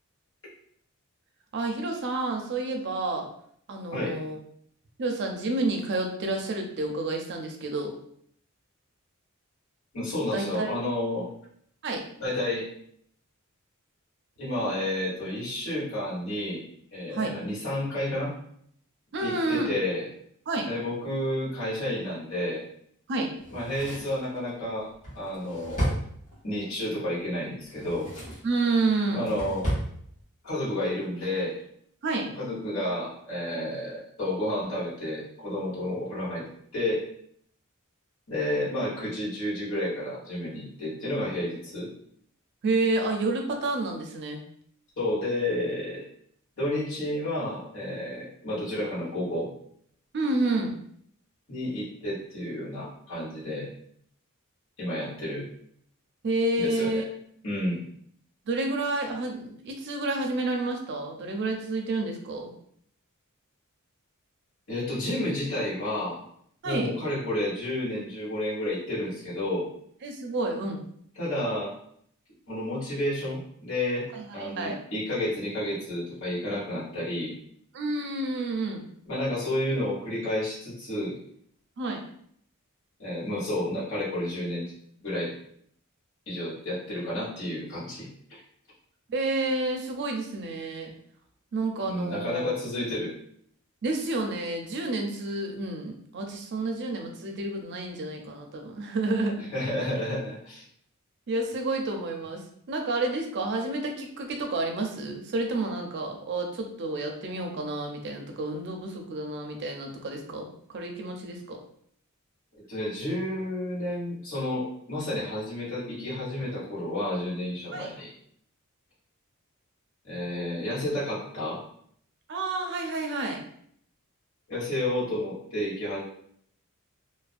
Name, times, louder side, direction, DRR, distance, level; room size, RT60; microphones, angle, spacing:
voice 1, 1.5-3.3 3.7-4.4 5.0-7.9 10.3-10.7 11.8-12.1 17.1-17.4 19.1-19.7 20.5-20.7 23.1-23.3 28.4-29.3 32.0-32.3 42.6-44.4 50.1-50.8 56.2-57.0 58.5-62.5 66.6-66.9 70.0-70.8 74.1-74.8 77.7-78.9 81.8-82.0 89.1-90.9 91.5-92.5 93.8-99.5 101.3-111.6 117.7-117.9 122.3-123.4, right 2 dB, 55° right, 3 dB, 0.4 m, -29 dB
voice 2, 9.9-11.3 12.2-12.7 14.4-16.6 16.9-18.3 19.2-20.1 20.7-22.6 23.5-25.9 26.4-28.1 29.1-29.7 30.4-31.5 32.2-36.5 36.7-37.1 38.3-41.9 45.0-46.0 46.6-49.5 51.5-53.7 54.8-55.5 56.6-57.0 57.4-57.8 64.7-66.2 66.6-69.7 71.2-71.7 72.5-74.1 74.3-77.3 79.0-81.2 83.0-84.7 85.0-85.3 86.3-88.1 91.8-93.1 99.5-100.6 112.7-118.1 120.0-121.6 124.5-126.0, left 1 dB, 65° left, -8 dB, 1.1 m, -31 dB
Drawer open or close, 23.4-26.7 27.6-28.5 28.9-29.9 30.2-30.3, equal, 35° left, 1.0 m, -33 dB
2.4 x 2.1 x 2.4 m, 0.66 s
head